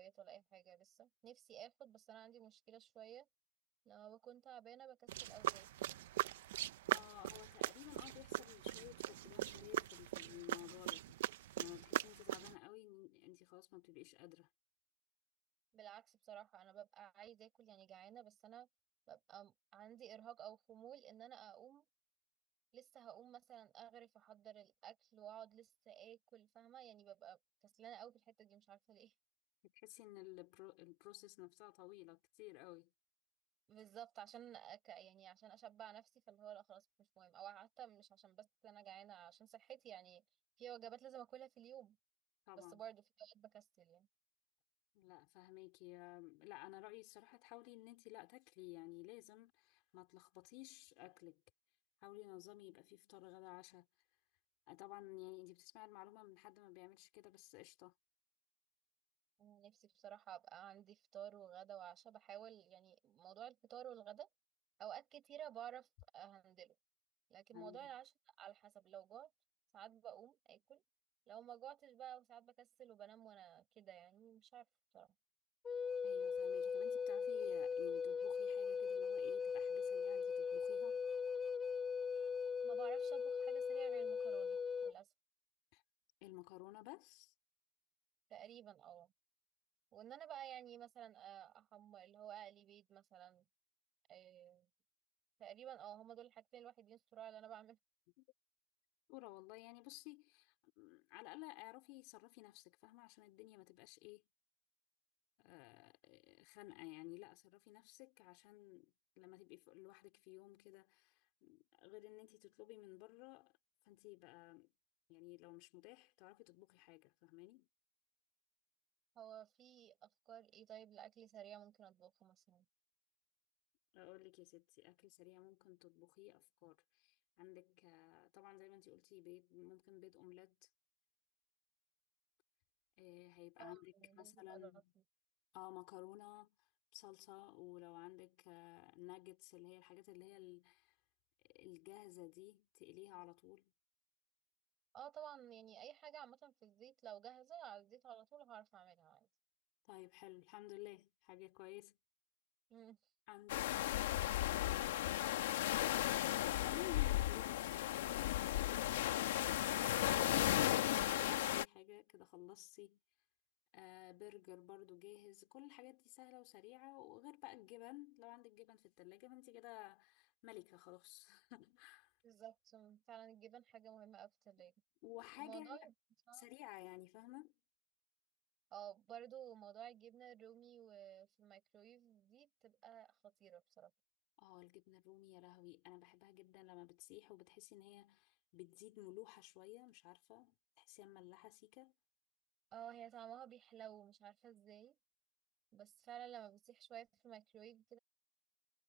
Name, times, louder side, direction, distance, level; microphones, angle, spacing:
voice 1, 0.0-3.3 3.8-5.7 15.7-18.7 19.1-21.9 22.7-29.1 33.7-40.2 40.6-42.0 42.6-44.1 59.4-64.3 64.8-65.9 66.1-66.7 67.3-68.1 68.4-69.3 69.7-70.8 71.3-74.6 74.9-75.1 82.6-85.1 88.3-89.1 89.9-93.4 94.1-94.7 95.4-97.8 119.1-122.6 133.6-134.7 144.9-149.3 152.7-153.0 160.1-160.4 172.2-174.7 175.4-175.9 176.3-176.5 178.7-183.9 192.7-195.0 195.7-198.0, right 11 dB, 25° right, 6.9 m, -55 dB
sound 1, 5.1-12.5, right 14 dB, 80° right, 0.6 m, -42 dB
voice 2, 6.9-11.0 11.6-14.5 29.6-32.9 42.5-42.8 44.9-51.4 52.0-53.9 54.7-57.9 67.5-67.9 76.0-81.0 85.7-85.8 86.2-87.3 98.2-98.3 99.1-104.2 105.4-113.5 113.9-114.7 115.1-117.7 123.9-130.7 133.0-134.9 135.5-136.6 136.9-140.9 141.5-143.7 149.9-152.0 153.3-156.0 156.4-159.2 161.0-163.0 163.7-172.1 175.0-175.9 176.3-177.5 184.4-191.9, left 23 dB, 45° left, 3.5 m, -56 dB
Wind instrument woodwind instrument, 75.7-84.9, left 6 dB, 15° left, 2.0 m, -40 dB
sound 2, 153.5-161.7, left 14 dB, 85° left, 1.0 m, -35 dB
supercardioid pair, 165°, 0 cm